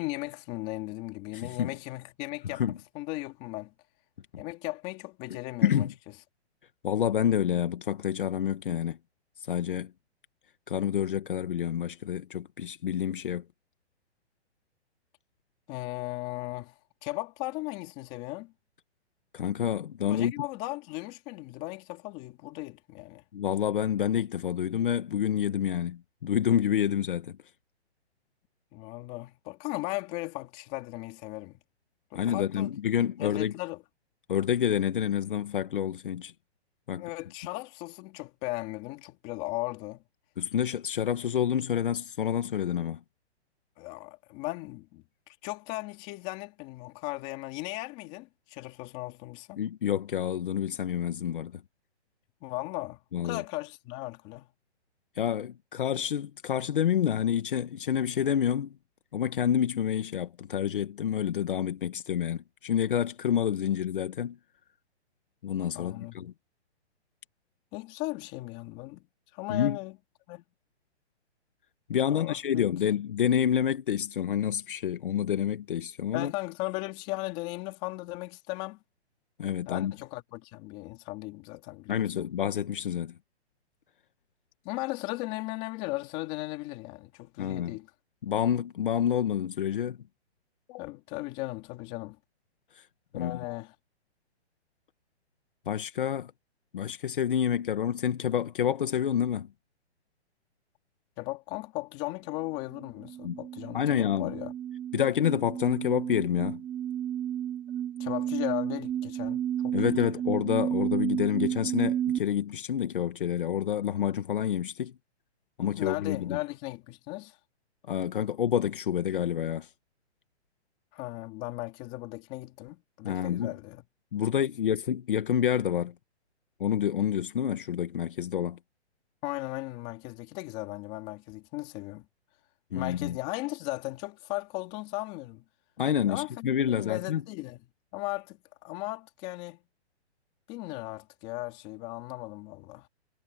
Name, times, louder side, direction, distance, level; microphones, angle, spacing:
voice 1, 0.0-2.6 2.9-3.7 4.4-5.9 15.7-16.7 17.0-18.5 20.1-23.2 28.7-31.6 32.1-32.7 33.2-33.8 36.9-40.0 43.8-49.6 52.4-54.5 65.7-66.3 67.7-69.0 69.3-70.0 70.3-70.4 72.0-72.7 76.1-78.8 79.6-82.3 84.6-87.9 90.7-92.2 93.1-93.7 101.2-104.5 108.0-110.1 115.8-117.4 120.9-123.8 129.2-132.1 132.7-135.4 136.0-136.5 136.8-137.6 137.9-139.6 140.5-142.9, left 21 dB, 20° left, 2.8 m, -37 dB
voice 2, 1.3-1.8 2.4-2.8 4.3-4.4 5.3-5.9 6.8-9.0 9.4-9.9 10.7-13.4 19.3-20.5 23.3-27.3 32.1-33.5 34.3-36.3 36.9-37.0 40.4-43.0 49.6-51.6 53.1-53.4 55.2-58.7 59.1-64.4 65.4-66.3 69.5-69.8 71.9-76.3 79.4-79.9 81.9-83.1 87.4-87.8 88.2-90.0 92.7-92.9 93.1-93.4 95.6-96.3 96.7-99.5 103.2-103.4 103.7-104.3 104.9-106.6 109.7-114.9 115.6-116.4 117.9-119.7 123.0-123.6 124.1-125.9 126.6-128.6 132.7-133.2 135.8-137.2, left 9 dB, 50° left, 1.5 m, -28 dB
sound 1, 102.7-112.2, right 10 dB, 10° right, 2.3 m, -32 dB
hypercardioid pair, 170°, 34 cm